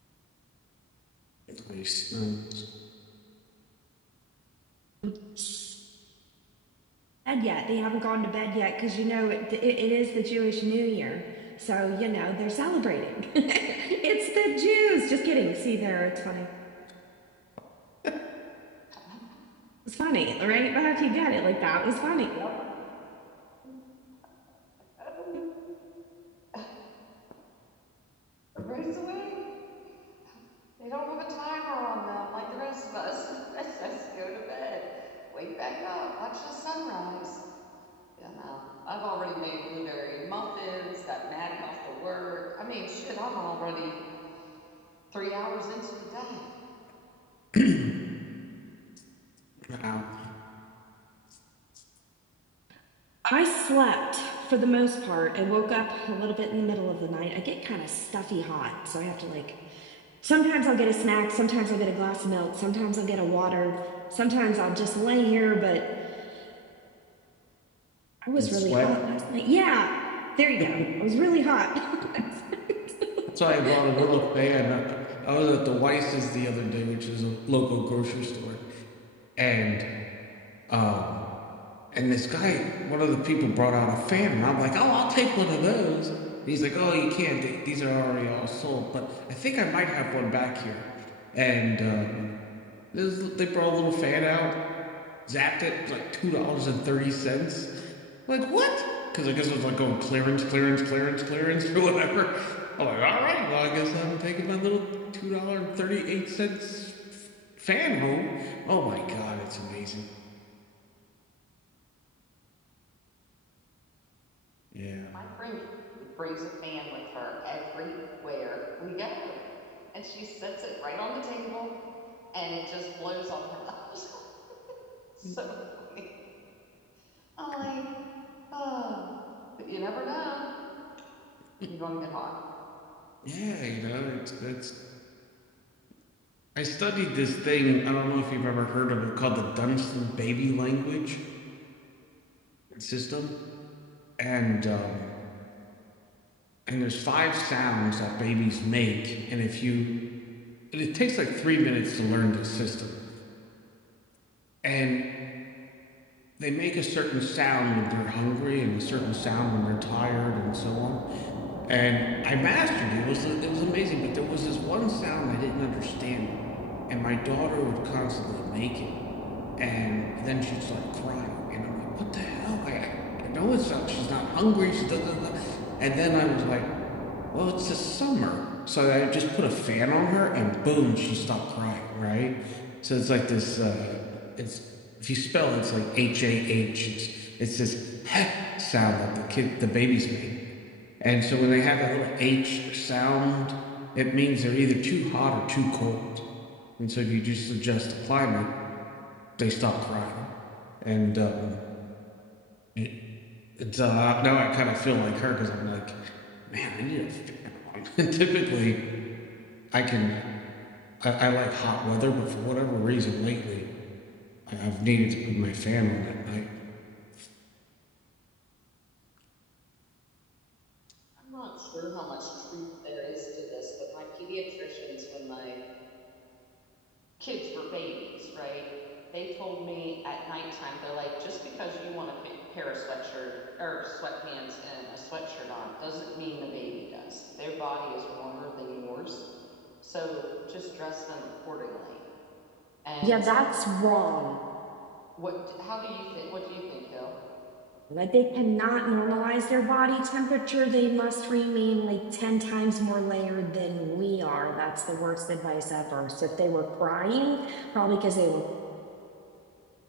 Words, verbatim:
And yet they haven't gone to bed yet because you know it, it, it is the Jewish New Year, so you know they're celebrating. It's the Jews. Just kidding. See there, it's funny. It's funny, right? But if you get it, like that was funny. Right away. They don't have a timer on them like the rest of us. Let's just go to bed. Wake back up. Watch the sunrise. Yeah, no. I've already made blueberry muffins. Got Maddie off to work. I mean, shit. I'm already three hours into the day. Wow. I slept for the most part. I woke up a little bit in the middle of the night. I get kind of stuffy hot, so I have to like, sometimes I'll get a snack, sometimes I'll get a glass of milk, sometimes I'll get a water, sometimes I'll just lay here, but I was really hot last night. Yeah, there you go. I was really hot. That's why I brought a little fan. I was at the Weiss's the other day, which is a local grocery store. And, um, and this guy, one of the people brought out a fan, and I'm like, oh, I'll take one of those. And he's like, oh, you can't, they, these are already all sold, but I think I might have one back here. And, um, this, they brought a little fan out, zapped it, it was like two dollars and thirty cents. Like, what? Because I guess it was like going clearance, clearance, clearance, clearance, or whatever. I'm like, all right, well, I guess I'm taking my little two dollars and thirty-eight cents fan home. Oh my God, it's amazing. Yeah. My friend brings a fan with her everywhere we go. And she sets it right on the table and it just blows on her nose. So funny. I'm like, oh, but you never know. You're going to get hot. Yeah, you know, it's, it's I studied this thing, I don't know if you've ever heard of it, called the Dunstan Baby Language System. And, um, and there's five sounds that babies make, and if you, it takes like three minutes to learn this system. And they make a certain sound when they're hungry, and a certain sound when they're tired, and so on. And I mastered it. It was, it was amazing, but there was this one sound I didn't understand. And my daughter would constantly make it. And then she'd start crying. And I'm like, what the hell? I, I know it's not, she's not hungry. She doesn't. And then I was like, well, it's the summer. So I just put a fan on her, and boom, she stopped crying, right? So it's like this, uh, it's, if you spell it, it's like H A H. It's, it's this heh sound that the kid, the babies make. And so when they have that little H sound, it means they're either too hot or too cold. And so if you just adjust the climate, they stop crying. And um, it, it's, uh, now I kind of feel like her because I'm like, man, I need a fan on. And typically, I can, I, I like hot weather, but for whatever reason lately, I've needed to put my fan on at night. I'm not sure how much truth there is to this, but my pediatricians, when my kids were babies, right, they told me at nighttime, they're like, just because you want a pair of sweatshirt or sweatpants and a sweatshirt on doesn't mean the baby does. Their body is warmer than yours, so just dress them accordingly. And yeah, that's wrong. What? How do you think? What do you think, Hill? Like they cannot normalize their body temperature. They must remain like ten times more layered than we are. That's the worst advice ever. So if they were crying, probably because they were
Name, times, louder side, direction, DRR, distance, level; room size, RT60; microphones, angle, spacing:
voice 1, 1.6-2.6 18.0-18.1 47.5-47.9 49.7-50.0 68.4-68.9 73.4-74.8 75.2-78.8 79.4-79.8 80.7-81.3 81.9-86.1 86.5-90.8 91.3-92.3 92.9-94.5 95.3-97.9 98.3-98.7 99.1-104.8 105.1-106.9 107.6-110.0 114.7-115.1 125.2-125.3 133.2-134.7 136.6-141.2 142.7-143.3 144.2-145.1 146.7-149.9 150.7-152.9 154.6-155.0 156.4-161.3 161.7-166.3 166.9-168.9 169.6-172.9 173.2-176.6 177.3-184.1 184.4-184.6 185.0-187.8 188.0-188.3 188.6-190.3 191.0-193.5 194.0-196.0 196.8-198.5 199.4-200.3 200.8-201.6 202.8-202.9 203.6-206.1 206.5-207.2 207.5-208.8 209.7-210.2 211.0-213.6 214.5-216.5, left 2 dB, 40° left, 5 dB, 0.6 m, -27 dB
voice 2, 5.0-5.7 7.3-16.5 19.9-22.3 53.2-59.4 59.7-63.8 64.1-66.5 68.2-69.9 70.4-71.9 72.7-73.1 73.6-74.1 243.0-244.4 247.9-258.5, right 4 dB, 50° right, 4 dB, 0.4 m, -26 dB
voice 3, 18.9-19.2 20.1-20.2 21.0-21.4 22.3-22.5 23.6-23.8 25.0-25.5 26.5-26.7 28.5-29.4 30.3-30.4 30.8-37.4 38.2-44.0 44.3-44.5 45.1-46.5 115.1-115.6 116.0-119.4 119.9-121.7 122.3-124.2 124.7-124.8 125.2-125.6 125.9-126.0 127.0-127.8 128.5-129.1 129.6-130.5 131.6-132.3 221.2-225.6 227.2-228.7 229.1-239.2 239.8-242.0 242.8-243.3 245.2-247.2, equal, 10° left, -3 dB, 1.7 m, -37 dB
sound 1, 158.8-177.8, equal, 55° left, 1.9 m, -36 dB
12.0 x 7.7 x 5.7 m, 2.9 s
head